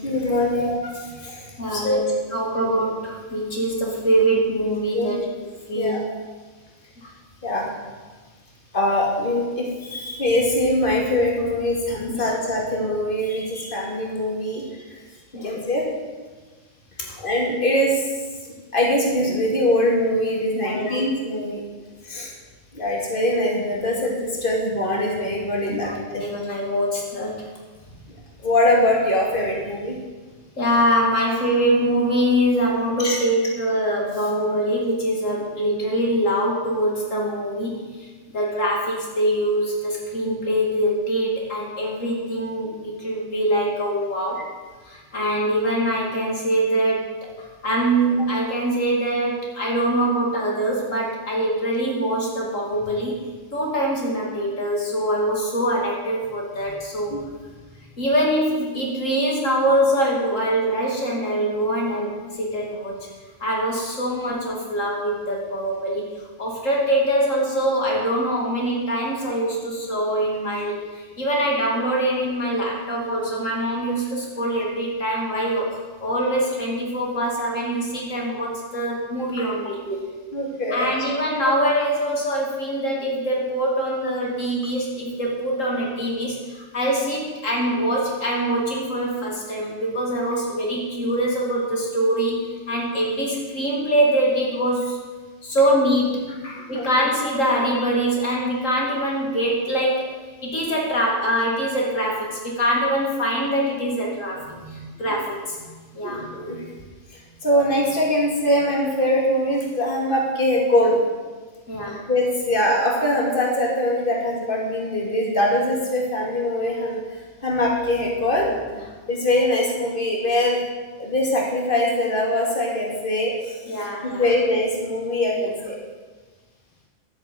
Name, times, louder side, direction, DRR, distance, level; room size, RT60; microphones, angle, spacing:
voice 1, 0.0-0.7 1.2-2.0 4.9-5.1 5.8-6.0 7.4-7.7 8.7-14.6 15.4-15.9 17.2-18.1 18.7-21.6 22.0-22.3 22.7-26.2 28.4-29.9 33.0-33.2 57.1-57.2 79.9-80.0 80.3-80.9 96.4-96.9 104.4-104.8 106.0-106.7 107.4-111.0 111.9-117.0 117.4-118.5 119.1-120.6 121.0-123.6 124.0-125.8, left 1 dB, 45° left, -2 dB, 2.6 m, -22 dB
voice 2, 0.6-0.9 1.6-2.0 2.3-5.2 5.7-6.0 7.0-7.1 12.1-12.2 15.3-15.5 17.0-17.2 20.6-21.0 25.8-27.4 30.6-37.8 38.3-44.5 44.9-53.2 53.5-57.1 58.0-62.9 63.4-66.1 66.4-79.8 80.7-95.0 95.4-96.3 96.7-100.1 100.4-104.4 105.0-105.6 105.9-106.2 111.7-112.0 123.7-124.3, right 1 dB, 90° left, -2 dB, 3.1 m, -23 dB
12.0 x 9.1 x 7.7 m, 1.4 s
omnidirectional pair, 1.3 m